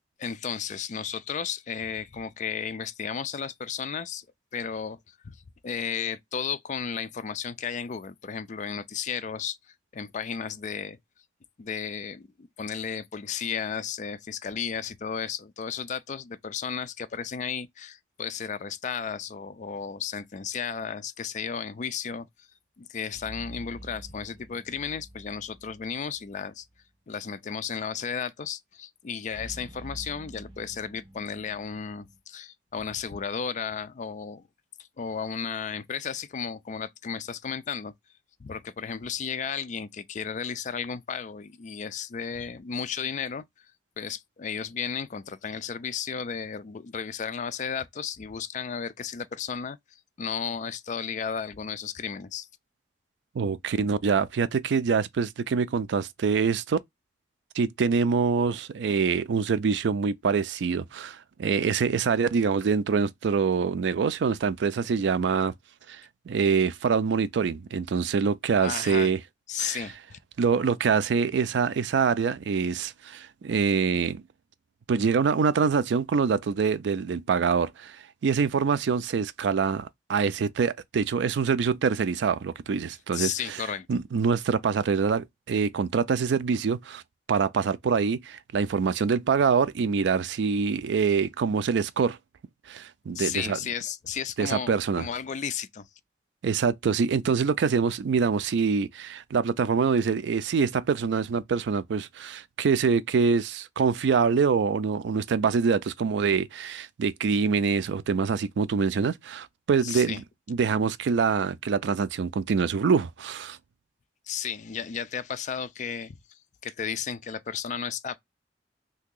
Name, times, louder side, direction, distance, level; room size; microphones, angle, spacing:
voice 1, 0.2-4.3 4.5-5.0 5.2-9.6 9.9-11.0 11.6-22.5 22.8-26.6 27.1-34.4 35.0-37.9 38.4-43.4 44.0-49.8 50.2-52.5 68.6-69.1 69.5-70.2 83.1-83.9 93.1-95.9 109.8-110.2 114.3-118.2, left 7 dB, 45° left, 0.4 m, -34 dB
sound 1, 23.1-26.4 26.6-26.8 29.3-32.2, right 1 dB, 25° right, 0.8 m, -47 dB
voice 2, 53.4-56.8 57.6-65.5 65.9-66.0 66.3-69.2 69.6-69.8 70.4-74.2 74.9-78.0 78.2-83.6 83.9-87.0 87.3-92.2 92.7-93.6 94.4-95.1 96.4-110.2 110.5-113.6, right 5 dB, 80° right, 0.4 m, -25 dB
2.8 x 2.7 x 3.6 m
head